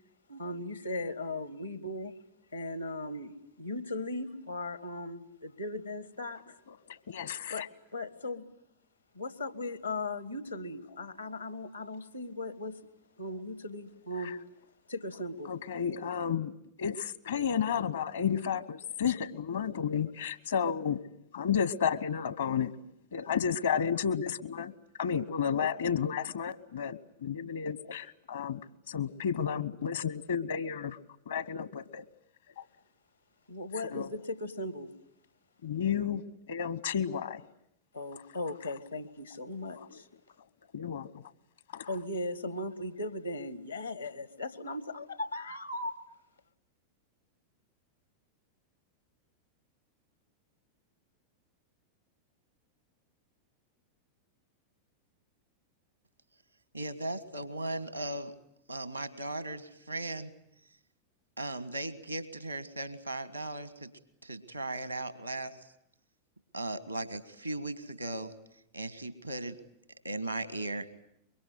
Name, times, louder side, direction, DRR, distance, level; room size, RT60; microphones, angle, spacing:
voice 1, 0.3-2.1 2.5-3.3 3.6-6.4 7.5-7.7 7.9-8.5 9.2-12.8 13.2-14.4 14.9-15.5 33.5-34.9 37.9-40.1 41.9-46.0, left 2 dB, 85° left, 13 dB, 1.7 m, -38 dB
voice 2, 6.9-7.7 14.2-14.3 15.5-16.5 16.8-21.0 21.3-22.7 23.1-24.7 25.0-31.0 31.3-32.0 32.6-32.7 33.9-34.1 35.6-37.5 39.8-40.0 40.7-41.2 41.7-41.9, left 7 dB, 65° left, 16 dB, 1.1 m, -32 dB
voice 3, 56.7-58.3 58.7-60.3 61.4-63.9 64.2-65.6 66.5-68.3 68.7-69.6 70.0-70.9, right 1 dB, 90° right, 13 dB, 1.6 m, -37 dB
24.0 x 23.0 x 9.4 m, 0.77 s
figure-of-eight pair, 90°, 0 cm